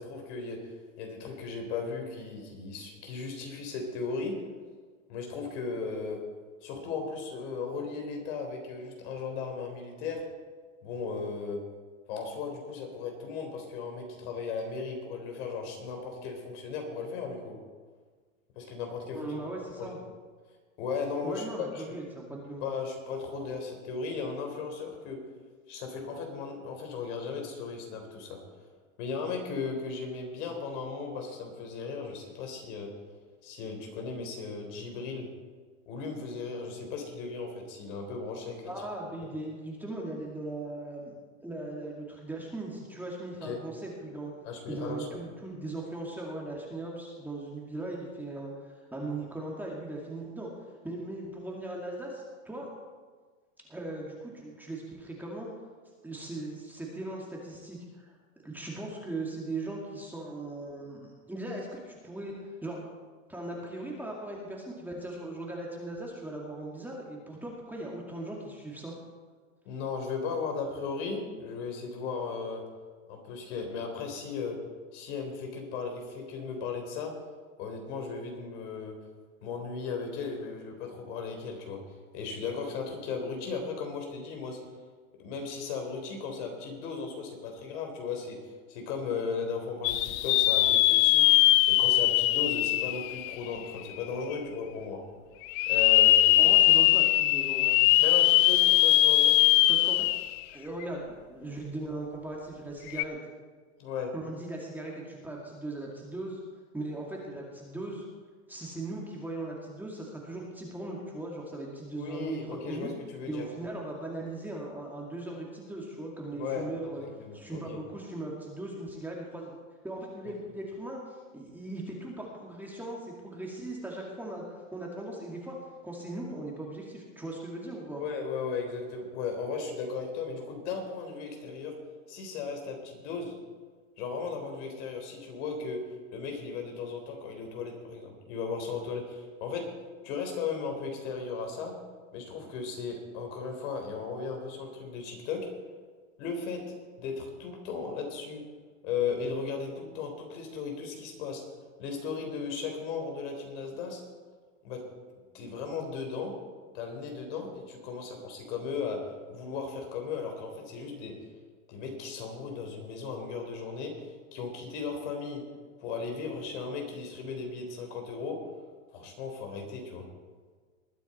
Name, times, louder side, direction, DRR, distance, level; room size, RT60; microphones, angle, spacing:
voice 1, 0.0-4.3 5.1-6.2 6.6-10.2 10.8-11.6 12.1-17.6 18.6-19.3 19.8-19.9 20.8-21.8 22.6-25.2 25.7-28.4 29.0-32.9 33.4-35.3 35.9-38.7 39.2-39.3 43.4-43.6 44.4-45.2 69.7-72.6 73.1-74.6 74.9-77.1 77.6-79.0 79.4-81.8 82.1-84.6 85.2-88.4 88.7-91.3 91.7-95.0 95.7-96.4 98.0-99.4 103.8-104.1 112.0-113.5 116.3-116.7 117.0-117.8 120.2-120.4 128.0-131.7 132.1-133.4 134.0-135.8 136.1-139.7 140.0-141.8 142.1-145.5 146.2-146.6 147.0-148.4 148.8-151.4 151.8-154.0 154.6-154.8 155.3-156.3 156.7-159.0 159.3-161.2 161.7-165.4 165.8-168.4 168.9-170.1, left 5 dB, 60° left, 3 dB, 3.9 m, -36 dB
voice 2, 19.1-20.0 21.2-22.6 38.6-41.1 41.4-44.3 44.7-50.5 50.8-52.7 53.7-55.5 56.0-58.2 58.4-62.9 63.3-68.9 96.4-97.8 99.7-100.1 100.5-103.2 104.1-106.4 106.7-108.0 108.5-112.9 113.3-117.0 117.3-119.6 119.8-125.6 125.8-128.0, right 2 dB, 5° right, -2 dB, 2.2 m, -39 dB
sound 1, 89.8-93.8 94.3-94.4 95.5-100.4 100.8-100.9 102.9-103.0, left 15 dB, 40° left, 0.6 m, -21 dB
20.5 x 9.4 x 4.3 m, 1.5 s
supercardioid pair, 130°, 40 cm